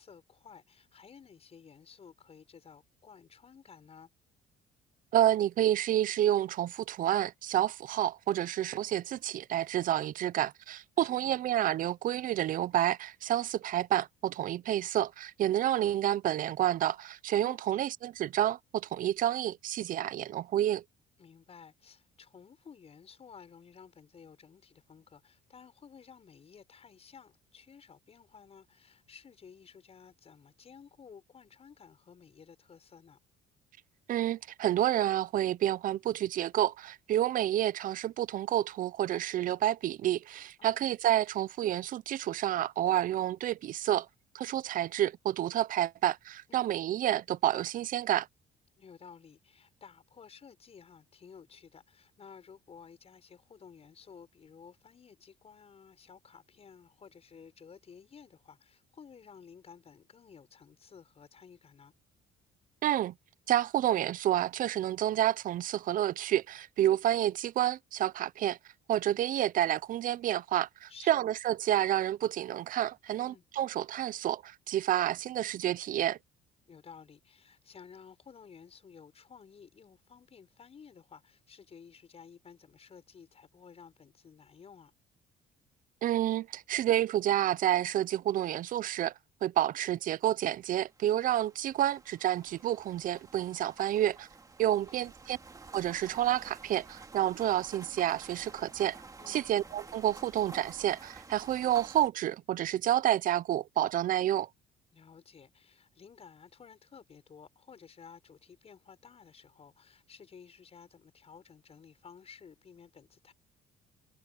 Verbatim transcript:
色块，还有哪些元素可以制造贯穿感呢？呃，你可以试一试用重复图案、小符号或者是手写字体来制造一致感。不同页面啊留规律的留白，相似排版或统一配色，也能让灵感本连贯的。选用同类型纸张或统一章印，细节啊也能呼应。明白，重复元素啊，容易让本子有整体的风格，但会不会让每一页太像，缺少变化呢？视觉艺术家怎么兼顾贯穿感和每页的特色呢？嗯，很多人啊会变换布局结构，比如每页尝试不同构图或者是留白比例，还可以在重复元素基础上啊，偶尔用对比色、特殊材质或独特排版，让每一页都保有新鲜感。有道理，打破设计哈，挺有趣的。那如果加一些互动元素，比如翻页机关啊、小卡片啊，或者是折叠页的话，会不会让灵感本更有层次和参与感呢？嗯，加互动元素啊，确实能增加层次和乐趣，比如翻页机关、小卡片或折叠页带来空间变化。这样是，的设计啊，让人不仅能看，还能嗯，动手探索，激发啊新的视觉体验。有道理。想让互动元素有创意又方便翻阅的话，视觉艺术家一般怎么设计才不会让本子难用啊？嗯，视觉艺术家啊，在设计互动元素时，会保持结构简洁，比如让机关只占局部空间，不影响翻阅，用便签或者是抽拉卡片，让重要信息啊随时可见。细节呢，通过互动展现，还会用厚纸或者是胶带加固，保证耐用。了解，灵感啊突然特别多，或者是啊主题变化大的时候，视觉艺术家怎么调整整理方式，避免本子太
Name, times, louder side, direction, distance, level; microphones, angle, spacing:
voice 1, 0.0-4.1 11.0-11.4 17.4-17.9 21.2-33.2 40.6-41.0 46.5-46.7 48.8-61.9 70.9-71.3 73.2-73.4 76.6-84.9 94.7-95.1 99.2-99.4 104.9-113.3, left 6 dB, 35° left, 6.3 m, -54 dB
voice 2, 5.1-20.8 34.1-44.1 44.3-48.3 62.8-63.1 63.5-68.6 68.9-76.2 86.0-89.1 89.4-94.3 94.6-95.4 95.7-99.0 99.3-104.5, right 12 dB, 55° right, 0.5 m, -29 dB
sound 1, 90.6-102.1, right 3 dB, 20° right, 2.4 m, -51 dB
cardioid pair, 110°, 17 cm